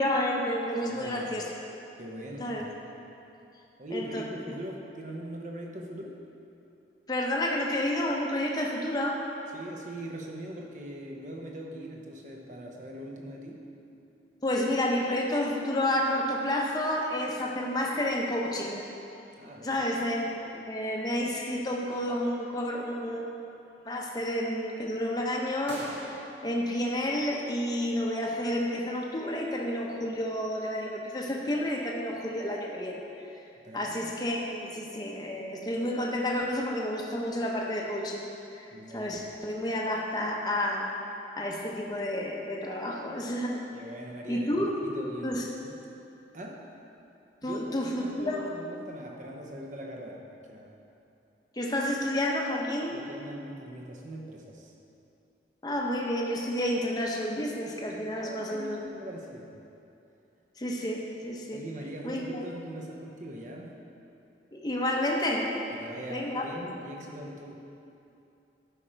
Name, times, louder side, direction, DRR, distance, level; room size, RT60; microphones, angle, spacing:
voice 1, 0.0-1.4 2.4-2.6 3.9-4.2 7.1-9.2 14.4-18.9 19.6-23.3 23.8-26.1 26.4-33.0 33.7-38.3 38.9-40.9 41.4-43.6 44.3-44.8 45.2-45.5 47.4-48.4 51.6-53.0 55.6-58.8 60.6-61.6 62.0-62.4 64.5-65.6 66.1-66.5, left 1 dB, 20° left, -1 dB, 0.7 m, -30 dB
voice 2, 0.8-1.4 2.0-3.0 3.8-6.2 9.5-13.7 19.4-19.7 33.6-33.9 38.7-39.2 43.7-45.8 46.3-46.7 47.4-50.7 52.9-54.7 58.1-59.5 61.5-63.8 65.7-67.6, equal, 45° right, 0 dB, 0.9 m, -41 dB
sound 1, 21.9-22.9 25.7-26.7, right 1 dB, 80° right, 1.6 m, -46 dB
12.0 x 5.1 x 4.5 m, 2.8 s
head